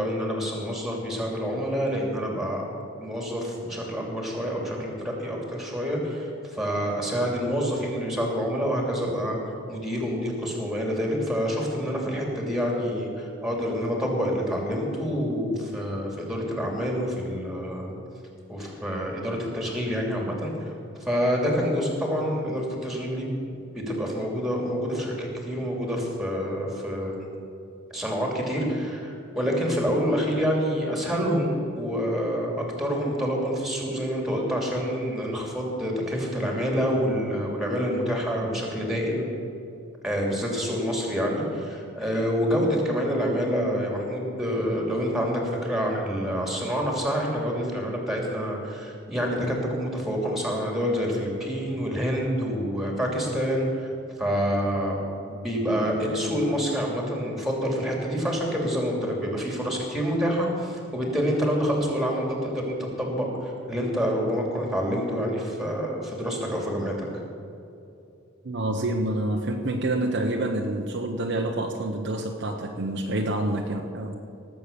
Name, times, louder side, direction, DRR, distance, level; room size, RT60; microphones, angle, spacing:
voice 1, 0.0-2.6 3.0-9.4 9.7-17.9 18.5-20.7 21.0-27.2 27.9-39.2 40.0-53.9 54.2-67.1, equal, ahead, -1 dB, 2.7 m, -27 dB
voice 2, 68.4-74.2, right 1 dB, 55° right, 2 dB, 0.9 m, -27 dB
18.5 x 7.8 x 6.8 m, 2.8 s
head